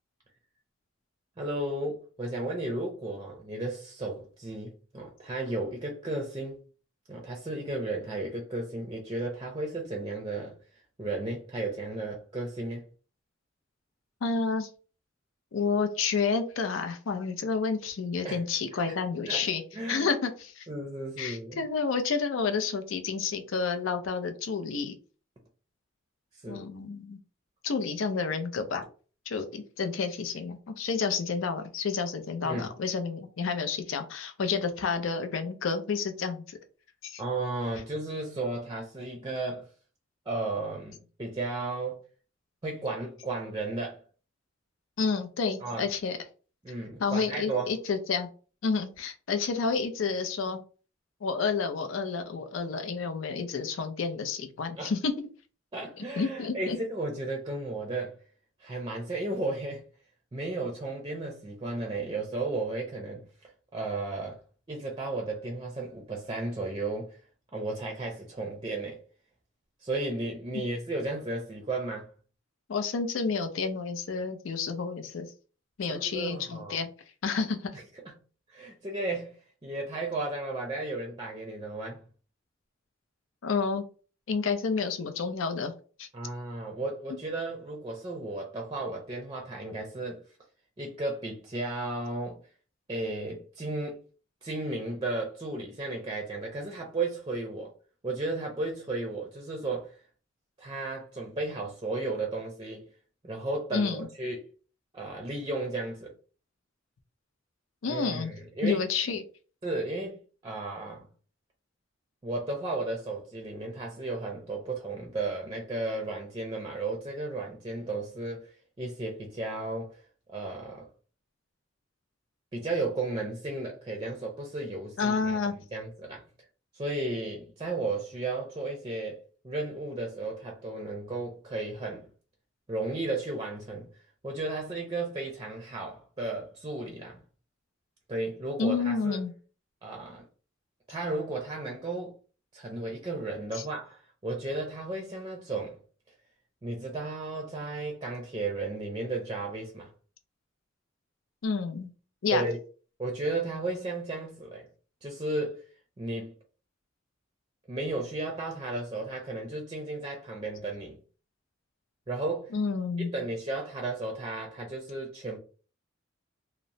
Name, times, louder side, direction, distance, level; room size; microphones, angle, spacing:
voice 1, 1.4-6.6 7.1-10.5 11.0-12.8 18.2-18.4 18.7-19.0 19.3-19.5 19.7-20.1 20.7-21.6 26.4-26.6 32.4-32.7 37.2-39.7 40.3-42.0 42.6-44.0 45.6-45.9 46.6-47.7 54.8-54.9 55.7-58.2 58.6-59.9 60.3-63.2 63.7-64.4 64.7-67.2 67.5-69.0 69.8-72.1 75.9-76.8 77.7-77.8 78.5-79.4 79.6-82.0 86.1-90.2 90.8-92.4 92.9-94.0 94.4-97.7 98.0-100.0 100.6-102.9 103.2-104.4 104.9-106.1 107.9-108.9 109.6-111.1 112.2-118.5 118.8-120.0 120.3-120.9 122.5-125.4 125.7-126.2 126.7-129.2 129.4-132.1 132.7-133.9 134.2-137.2 138.1-139.2 139.8-140.3 140.9-142.1 142.5-145.8 146.6-149.9 152.3-152.6 153.0-154.7 155.0-155.6 156.0-156.3 157.7-161.0 162.1-162.5 163.0-165.4, right 2 dB, 25° right, 0.5 m, -34 dB
voice 2, 14.2-14.7 15.5-19.6 19.9-20.7 21.2-24.9 26.5-27.2 27.6-28.8 29.3-36.6 37.0-37.2 45.0-46.2 47.0-48.3 48.6-50.6 51.2-55.1 56.0-56.8 72.7-75.3 75.8-76.9 77.2-77.8 83.4-83.8 84.3-85.7 86.0-86.1 103.7-104.1 107.8-108.3 108.6-109.2 125.0-125.5 138.6-139.3 143.5-143.7 151.4-151.9 152.2-152.4 162.5-163.1, left 5 dB, 85° left, 0.5 m, -30 dB
2.9 x 2.0 x 2.6 m
head